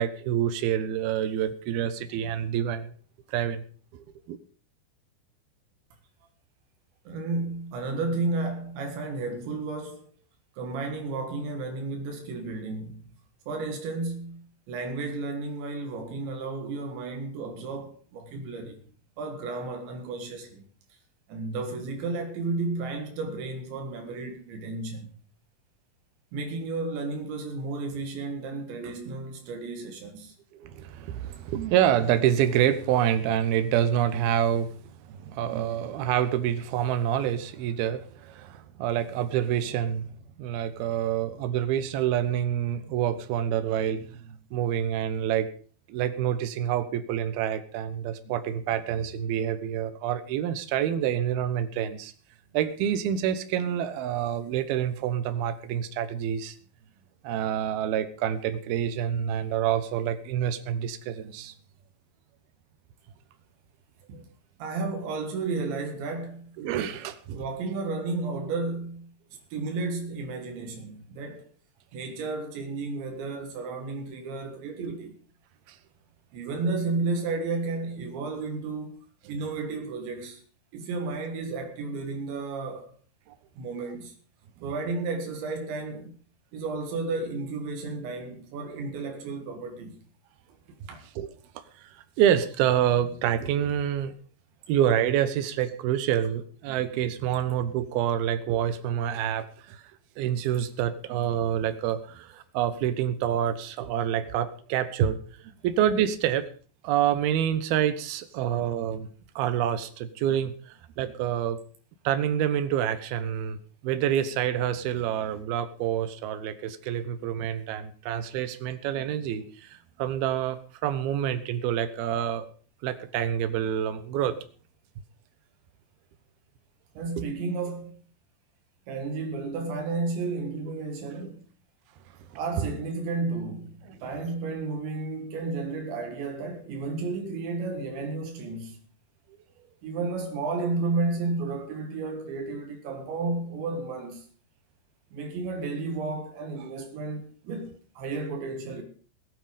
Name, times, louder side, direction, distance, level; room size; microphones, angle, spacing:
voice 1, 0.0-2.9 3.3-3.6 3.9-4.4 30.6-40.1 40.4-45.5 45.9-52.1 52.5-56.6 57.2-61.5 64.1-64.2 66.6-67.4 75.7-75.8 91.2-91.3 91.6-94.2 94.7-99.8 100.2-105.2 105.4-106.5 106.8-109.1 109.4-111.6 112.0-113.6 113.8-122.5 122.8-124.4 127.2-127.3 132.6-132.7, right 10 dB, 70° right, 2.8 m, -27 dB
voice 2, 7.1-10.1 10.6-13.2 13.5-18.8 19.2-20.6 21.3-25.2 26.3-30.3 64.1-64.3 64.6-69.1 69.5-71.4 71.9-75.2 76.3-79.0 79.3-80.4 80.7-82.9 83.6-84.1 84.6-86.2 86.5-90.0 90.7-91.1 108.3-108.4 127.0-128.0 128.9-131.4 132.4-138.8 139.8-144.3 145.1-148.8, right 3 dB, 85° right, 4.1 m, -32 dB
19.5 x 9.1 x 5.1 m
omnidirectional pair, 5.0 m